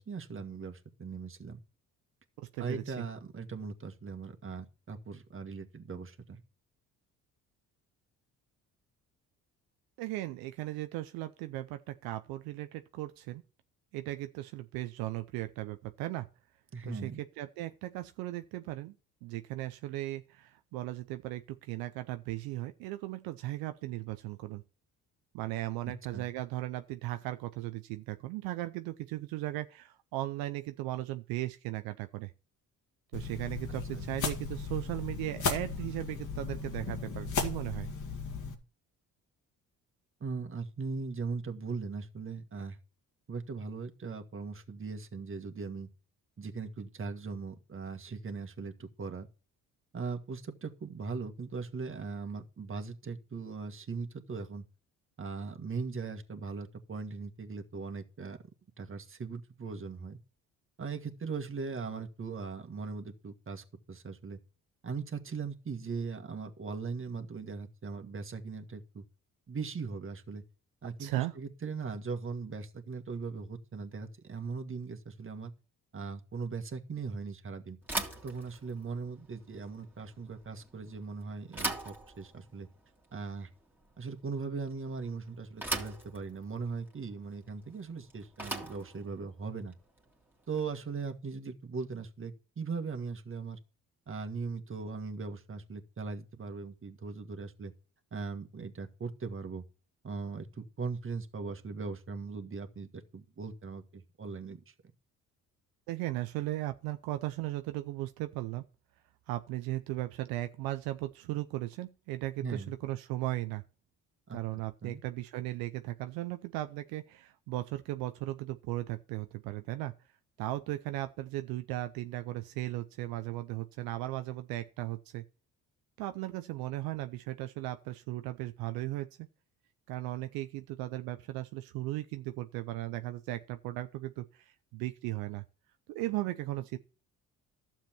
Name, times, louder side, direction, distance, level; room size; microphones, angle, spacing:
voice 1, 0.0-1.6 2.6-6.4 16.7-17.2 26.1-26.3 33.9-34.1 40.2-42.8 43.3-45.9 46.4-49.3 49.9-54.7 55.2-58.4 58.8-60.2 60.8-64.4 64.8-69.0 69.5-70.4 70.8-75.5 75.9-77.8 78.2-82.7 83.1-83.5 84.0-89.7 90.5-93.6 94.1-97.7 98.1-99.6 100.0-104.7 112.4-112.7 114.3-114.4 114.8-115.0, right 4 dB, 35° right, 1.7 m, -39 dB
voice 2, 2.4-2.9 10.0-13.4 13.9-16.3 16.8-18.9 19.2-24.6 25.3-32.3 33.1-37.9 71.0-71.3 105.9-108.6 109.3-113.6 114.3-119.9 120.4-125.2 126.0-129.1 129.9-135.4 135.9-136.8, right 16 dB, 85° right, 0.6 m, -37 dB
sound 1, 33.1-38.5, left 5 dB, 55° left, 2.3 m, -36 dB
Bicycle / Thump thud, 77.8-90.9, right 2 dB, 5° right, 2.3 m, -42 dB
12.0 x 7.4 x 4.4 m
supercardioid pair, 70°, 35 cm